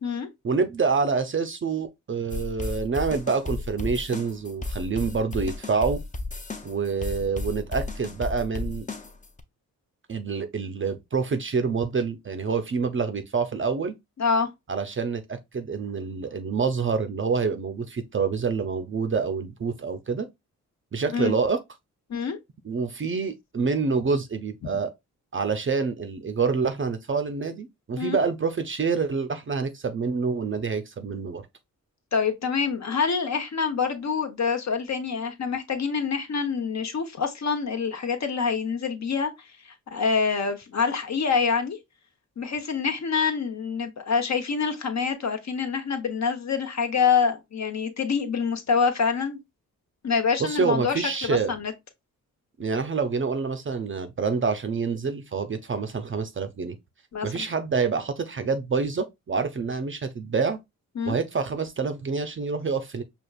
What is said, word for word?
إمم. ونبدأ على أساسه آآ نعمل بقى confirmations ونخلّيهم برضه يدفعوا و ونتأكد بقى من ال الprofit share model، يعني هو في مبلغ بيدفعه في الأول آه. علشان نتأكد إن ال المظهر اللي هو هيبقى موجود فيه الترابيزة اللي موجودة أو الbooth أو كده بشكل إمم. لائق، إمم. وفي منّه جزء بيبقى علشان الإيجار اللي إحنا هندفعه للنادي، وفي إمم. بقى الprofit share اللي إحنا هنكسب منّه والنادي هيكسب منّه برضه. طيب تمام، هل إحنا برضه ده سؤال تاني، يعني إحنا محتاجين إن إحنا نشوف أصلًا الحاجات اللي هينزل بيها آآ ف على الحقيقة يعني، بحيث إن إحنا نبقى شايفين الخامات وعارفين إن إحنا بننزّل حاجة يعني تليق بالمستوى فعلًا، ما يبقاش إن بُصّي، هو ما الموضوع فيش شكل بس على النت. يعني إحنا لو جينا قُلنا مثلًا brand عشان ينزل فهو بيدفع مثلًا خمسة آلاف جنيه، ما فيش مثلًا. حد هيبقى حاطط حاجات بايظة وعارف إنها مش هتتباع إمم. وهيدفع خمسة آلاف جنيه عشان يروح يقف في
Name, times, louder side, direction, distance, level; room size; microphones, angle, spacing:
voice 1, 0.4-6.0 6.6-8.9 10.1-13.9 14.7-20.3 20.9-21.6 22.6-24.9 25.3-31.5 50.4-51.5 52.6-56.8 57.2-60.6 61.1-63.0, right 5 dB, 35° right, 0.5 m, -27 dB
sound 1, 2.3-9.4, left 2 dB, 20° left, 0.6 m, -33 dB
voice 2, 14.2-14.5 21.1-21.3 22.1-22.4 28.0-28.2 32.1-41.8 42.4-49.4 50.0-51.7 57.1-57.5 61.0-61.2, left 5 dB, 45° left, 0.8 m, -26 dB
5.0 x 2.4 x 2.3 m
cardioid pair, 55°, 37 cm